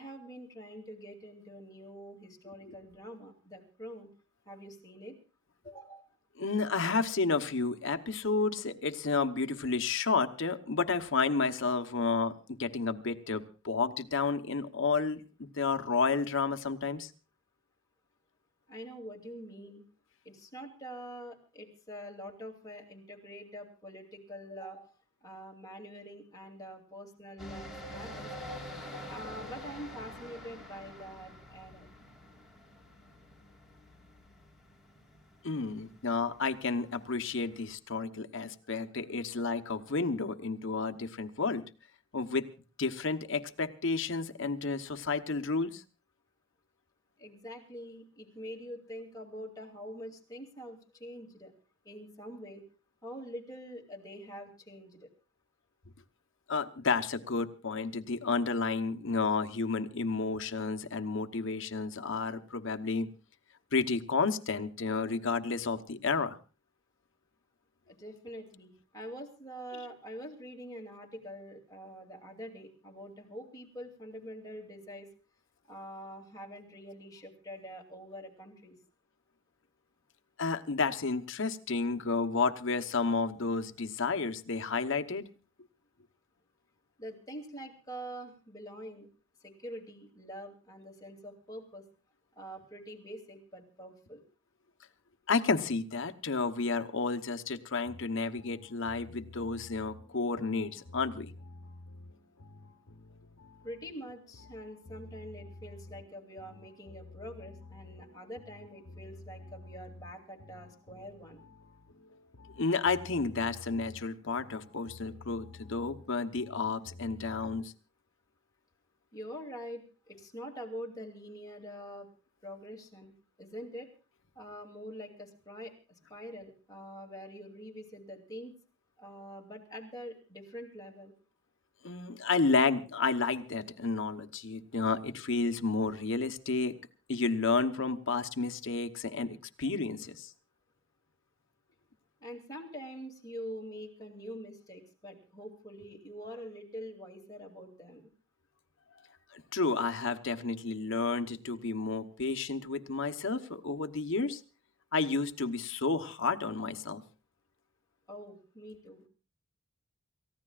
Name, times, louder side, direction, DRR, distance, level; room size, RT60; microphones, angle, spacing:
voice 1, 0.0-4.1 4.5-5.2 5.6-6.2 18.7-19.8 20.2-28.3 29.1-31.9 47.2-51.5 51.8-52.6 53.0-55.1 67.9-75.1 75.7-78.8 87.0-89.1 89.4-91.8 92.4-94.2 103.6-111.4 119.1-122.1 122.4-123.1 123.4-123.9 124.3-128.6 129.0-131.1 142.2-148.1 158.1-159.1, equal, 20° left, 0 dB, 2.8 m, -45 dB
voice 2, 6.4-12.3 12.6-17.1 35.4-41.6 42.1-42.5 42.8-45.8 56.5-63.1 63.7-66.4 80.4-85.3 95.3-101.3 112.6-117.7 131.8-136.7 137.1-140.3 149.3-154.4 154.9-157.0, left 4 dB, 65° left, 8 dB, 1.0 m, -31 dB
sound 1, 27.4-37.7, left 1 dB, ahead, 3.8 m, -47 dB
sound 2, 97.9-117.6, left 2 dB, 90° left, 1.0 m, -51 dB
28.5 x 15.0 x 2.5 m, 0.34 s
head